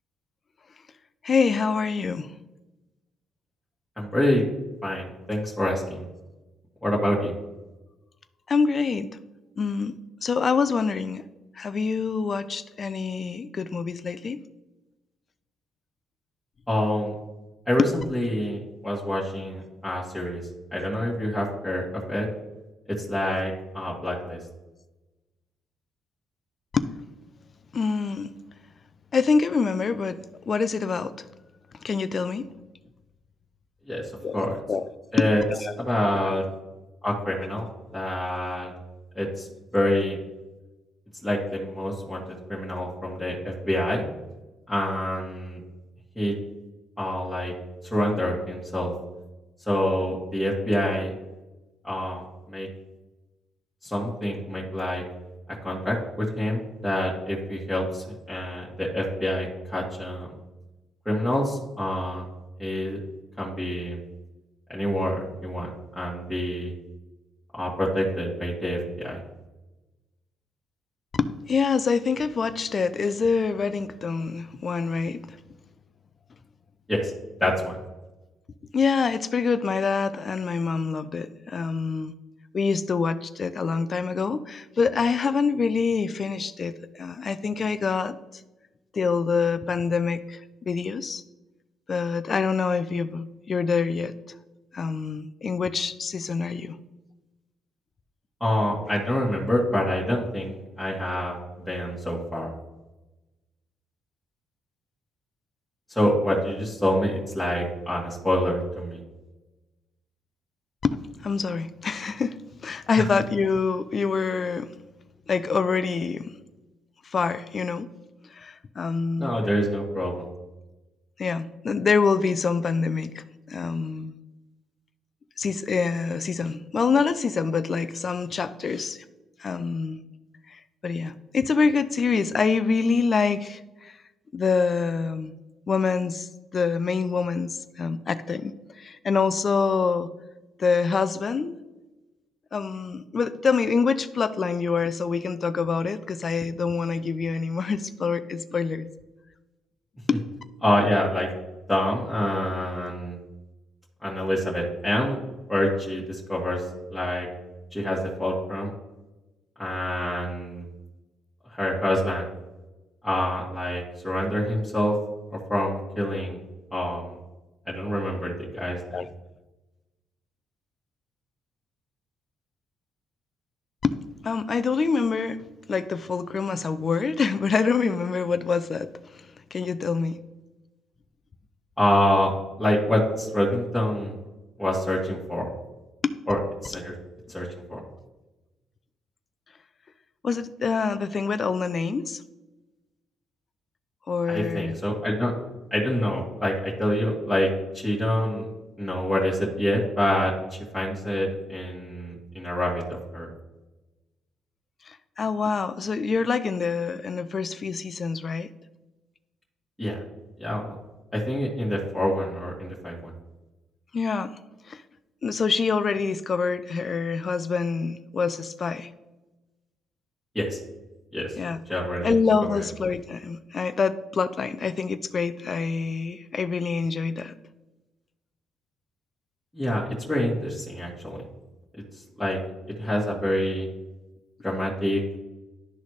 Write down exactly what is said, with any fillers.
Hey, how are you? I'm pretty fine. Thanks for asking. What about you? I'm great. Mm, so I was wondering, have you watched any good movies lately? Um, I recently was watching a series. I don't know if you have heard of it. It's like a Blacklist. Mm, I think I remember, but what is it about? Can you tell me? Yes, of course. It's about a criminal that it's very. It's like the most wanted criminal from the F B I, and he uh like surrender himself. So the F B I uh make something make like a contract with him that if he helps uh, the F B I catch um, criminals, uh, he can be anywhere he want and be uh, protected by the F B I. Yes, I think I've watched it. Is the Reddington one, right? Yes, that's one. Yeah, it's pretty good. My dad and my mom loved it. Um, we used to watch it a long time ago, but I haven't really finished it. Uh, I think I got till the pandemic videos, but I don't know if you you're there yet. Um, in which season are you? Uh, I don't remember, but I don't think I have been so far. So what you just told me, it's like a spoiler to me. I'm sorry. I thought you you were like already far. You know. Um, No, there is no problem. yeah, there will be some pandemic. Um, seas- uh, season. Well, not a season, but like some chapters. Um, but yeah, it's a very good series. I really like the woman's, the main woman's um, acting, and also the husband. Um, but tell me, in which plotline you are, so we can talk about it, because I don't want to give you any more spoil- spoilers. uh, yeah, like Tom and and Elizabeth M, where she discovers like she has the fulcrum and her husband uh like surrender himself from killing um I don't remember the guy's name. Um, I don't remember like the fulcrum as a word, but I don't remember what was that. Can you tell me? Uh like what Reddington was searching for or it's ser- it's searching for. Was it uh, the thing with all the names, I think or so. I don't I don't know. Like I tell you, like she don't know what is it yet, but she finds it in in a rabbit of her. oh wow? So you're like in the in the first few seasons, right? Yeah, yeah. I think in the four one or in the five one. Yeah. So she already discovered her husband was a spy. Yes, yes. Yeah, She I already love discovered the it. story time. I, that plotline. I think it's great. I I really enjoy that. Yeah, it's very interesting actually. It's like it has a very dramatic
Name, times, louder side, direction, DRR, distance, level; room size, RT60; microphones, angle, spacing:
voice 1, 1.2-2.3 8.5-9.1 9.6-11.2 11.6-14.4 26.7-26.9 27.7-28.3 29.1-30.2 30.5-31.3 31.8-32.5 34.2-34.4 34.7-34.9 35.5-35.7 36.2-36.4 71.1-75.4 78.7-82.1 82.5-88.2 88.9-91.2 91.9-94.1 94.7-96.8 110.8-114.7 115.3-116.4 117.0-117.9 118.3-119.3 121.2-124.1 125.4-129.0 129.4-130.0 130.5-134.0 134.3-135.3 135.7-140.1 140.6-141.6 142.5-148.9 150.1-150.2 168.9-169.1 173.8-174.0 174.2-179.2 179.5-180.1 186.0-186.1 190.2-192.2 194.1-194.8 204.9-208.5 213.9-214.3 214.7-214.8 215.2-218.9 221.4-221.6 222.0-227.3, left 5 dB, 45° left, 13 dB, 0.4 m, -26 dB
voice 2, 4.0-4.4 4.8-6.1 6.8-7.3 16.7-17.1 17.7-20.4 20.7-22.3 22.9-24.4 33.9-34.5 35.1-35.4 35.8-36.4 37.0-37.7 37.9-38.7 39.2-39.5 39.7-40.2 41.2-42.2 42.5-44.0 44.7-45.6 46.2-46.3 47.0-47.5 47.9-48.9 49.7-51.1 51.8-52.2 52.5-52.7 53.8-55.0 55.6-60.3 61.1-62.3 62.6-63.0 63.4-64.0 64.7-65.7 66.0-66.7 67.5-69.2 76.9-77.1 77.4-77.8 98.4-101.4 101.7-102.5 105.9-109.0 113.0-113.1 119.2-120.2 150.6-151.3 151.7-153.2 154.0-155.2 155.5-156.6 156.9-157.3 157.7-158.7 159.6-160.7 161.5-162.3 163.0-165.0 165.3-166.4 166.7-167.1 167.7-168.8 181.8-182.3 182.6-184.1 184.6-185.5 186.3-186.9 187.3-187.8 194.3-195.3 195.7-198.5 198.8-200.3 200.7-203.3 209.8-210.0 210.4-210.8 211.1-213.1 220.4-220.6 221.1-221.4 221.7-222.1 222.5-222.6 229.5-231.2 232.2-232.4 232.8-233.7 234.4-235.2, left 1 dB, 5° left, -7 dB, 1.9 m, -26 dB
12.0 x 4.0 x 3.2 m, 1.0 s
cardioid pair, 80°, 0 cm